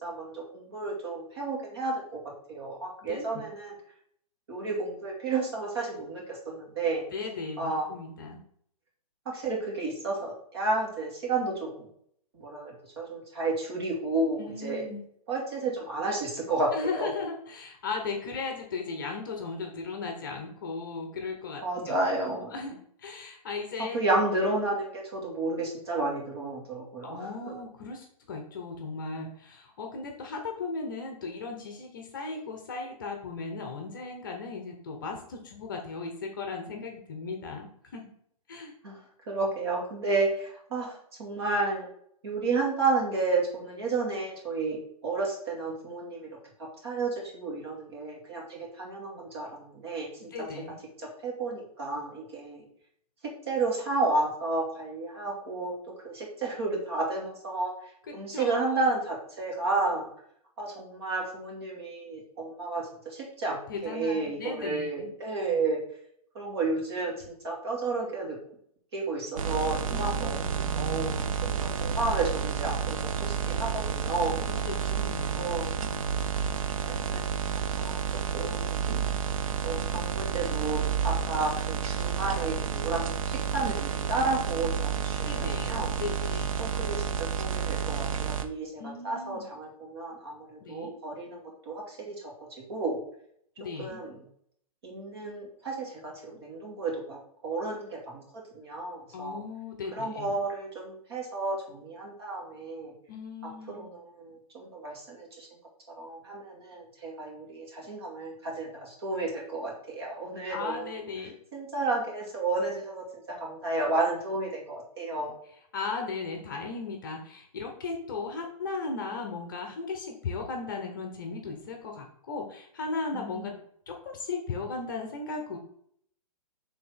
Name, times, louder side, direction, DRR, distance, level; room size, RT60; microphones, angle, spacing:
voice 1, 0.0-2.2 2.5-3.7 4.5-7.1 7.6-7.9 9.3-11.8 12.3-14.9 15.3-17.1 21.6-22.5 23.9-27.3 38.8-39.0 39.3-41.9 42.2-46.3 46.8-50.1 51.2-52.7 53.5-55.7 56.0-57.7 58.1-60.1 60.6-65.8 66.3-68.4 68.9-74.5 75.3-75.7 76.8-78.0 78.3-78.8 79.6-85.9 86.6-92.3 92.7-93.0 93.8-94.1 94.8-98.2 98.5-99.4 100.0-102.9 103.8-105.5 106.0-110.9 111.5-115.3 123.1-123.5, right 3 dB, 40° right, -3 dB, 2.3 m, -32 dB
voice 2, 3.0-3.4 7.1-8.4 14.4-15.0 16.7-22.0 22.4-24.0 27.0-38.1 38.5-38.7 50.2-50.8 58.1-59.0 63.7-65.1 69.9-70.4 74.5-75.5 85.2-86.5 88.8-89.4 90.6-90.9 93.6-94.0 99.1-100.3 103.1-103.8 110.5-111.4 115.5-123.5 123.9-125.6, left 4 dB, 35° left, 3 dB, 0.8 m, -37 dB
sound 1, 69.4-88.5, right 7 dB, 60° right, 0.6 m, -30 dB
4.9 x 3.5 x 5.6 m, 0.67 s
hypercardioid pair, 175°, 19 cm